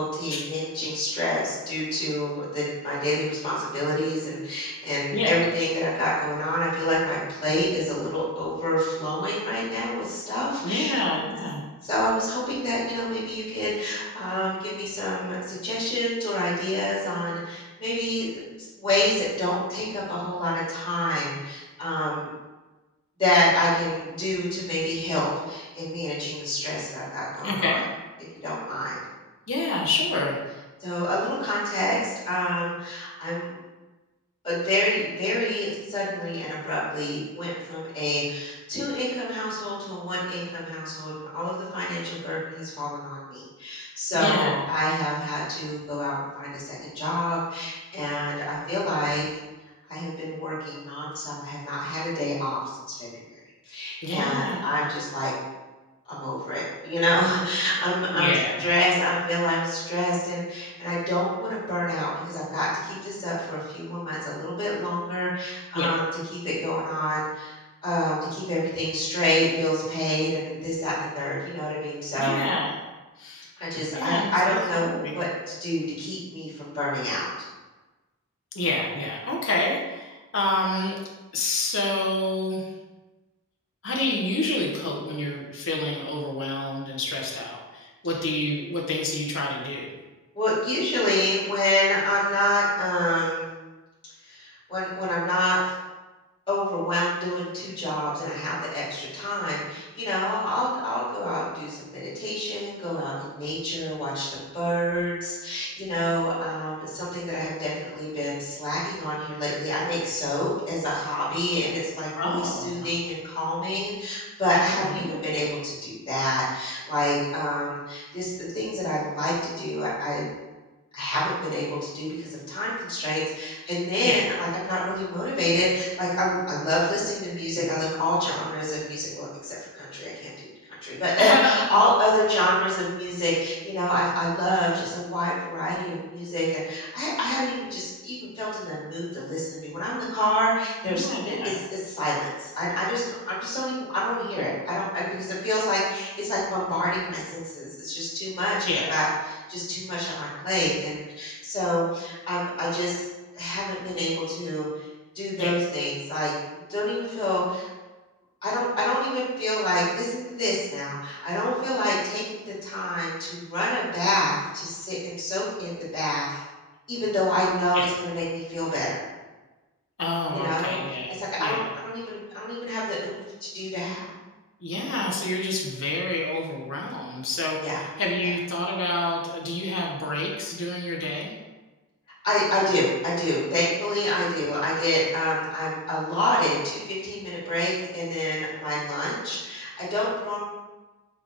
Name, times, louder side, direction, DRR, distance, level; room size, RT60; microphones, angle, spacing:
voice 1, 0.0-10.9 11.8-22.3 23.2-27.7 28.4-29.0 30.8-33.5 34.4-49.4 49.9-53.1 53.7-55.3 56.1-66.1 66.4-72.4 73.6-77.3 90.3-93.5 94.2-95.7 96.5-120.2 120.9-130.3 130.7-153.1 153.3-154.9 155.1-156.3 156.7-157.7 158.4-166.4 166.9-169.0 170.3-170.8 171.2-173.1 173.4-174.0 177.6-177.8 182.2-190.4, left 1 dB, 25° left, -9 dB, 2.3 m, -27 dB
voice 2, 10.6-11.6 27.4-27.8 29.5-30.4 44.1-44.6 54.0-54.8 58.1-58.6 65.7-65.9 72.2-72.8 73.2-73.5 73.9-75.2 78.5-81.0 81.3-82.7 83.8-90.0 112.1-112.9 114.6-115.3 124.0-124.2 131.2-131.6 140.8-141.6 148.6-148.9 155.4-155.5 167.7-167.9 170.0-171.7 174.6-181.3, left 2 dB, 65° left, -1 dB, 1.3 m, -28 dB
5.6 x 4.4 x 5.1 m, 1.1 s
head